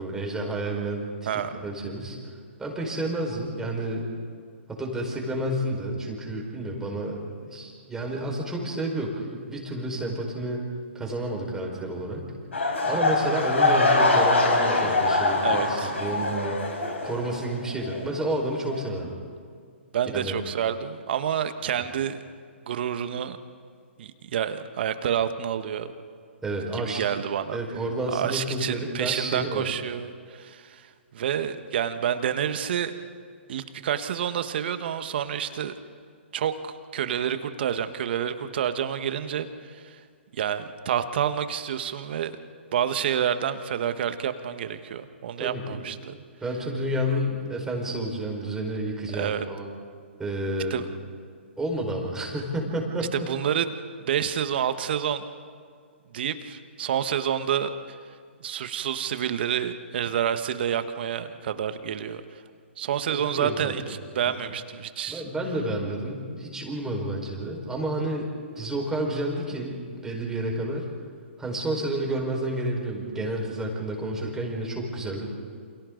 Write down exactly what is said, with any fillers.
ejderhaya Ha. tikmeden Ben pek sevmezdim. Yani hatta desteklemezdim de. Çünkü bilmiyorum bana yani aslında çok bir sebep yok. Bir türlü sempatimi kazanamadı karakter olarak. Ama mesela onunla ilgili savaşlar Evet. şey, onu koruması gibi bir şeydi. Mesela o adamı çok severdim. Ben de çok Yani severdim. Ama kendi gururunu ya, ayaklar altına alıyor evet gibi aşk. geldi bana. Evet orada aslında Aşk için konuşacak birkaç peşinden şey var. koşuyor. Ve yani ben Daenerys'i ilk birkaç sezonda seviyordum ama sonra işte çok köleleri kurtaracağım, köleleri kurtaracağıma gelince yani tahta almak istiyorsun ve bazı şeylerden fedakarlık yapman gerekiyor. Onu Tabii ki. yapmamıştı. Ben tüm dünyanın efendisi olacağım, düzeni yıkacağım Evet. falan. Ee, İşte olmadı ama. işte bunları beş sezon, altı sezon deyip son sezonda suçsuz sivilleri ejderhasıyla yakmaya kadar geliyor. Son sezonu zaten Bilmiyorum. hiç beğenmemiştim hiç. Ben, ben de beğenmedim. Hiç uymadı bence de. Ama hani dizi o kadar güzeldi ki belli bir yere kadar. Hani son sezonu görmezden gelebiliyorum. Genel dizi hakkında konuşurken yine çok güzeldi.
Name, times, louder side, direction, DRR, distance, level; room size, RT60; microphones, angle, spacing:
voice 1, 0.0-2.2 2.6-4.1 4.7-10.6 10.9-12.3 12.9-16.6 17.0-19.2 20.1-20.4 21.7-21.8 26.4-27.0 27.5-29.7 45.4-45.6 46.4-49.7 50.2-50.8 51.6-53.1 63.1-63.7 65.1-68.3 68.5-70.9 71.4-75.3, right 1 dB, 10° right, -1 dB, 5.0 m, -30 dB
sound 1, 12.5-17.5 17.8-18.2 18.7-18.8, left 2 dB, 80° left, 5.3 m, -23 dB
voice 2, 15.4-15.9 19.9-22.2 22.7-23.4 24.0-25.9 26.7-27.6 28.1-32.9 33.5-35.7 36.3-40.0 40.3-42.3 42.7-46.2 49.1-49.4 50.7-50.9 53.1-53.7 54.0-55.2 56.1-57.7 58.4-62.2 62.8-65.2, right 9 dB, 55° right, 10 dB, 1.4 m, -28 dB
28.5 x 28.0 x 4.0 m, 2.1 s
figure-of-eight pair, 125°, 7 cm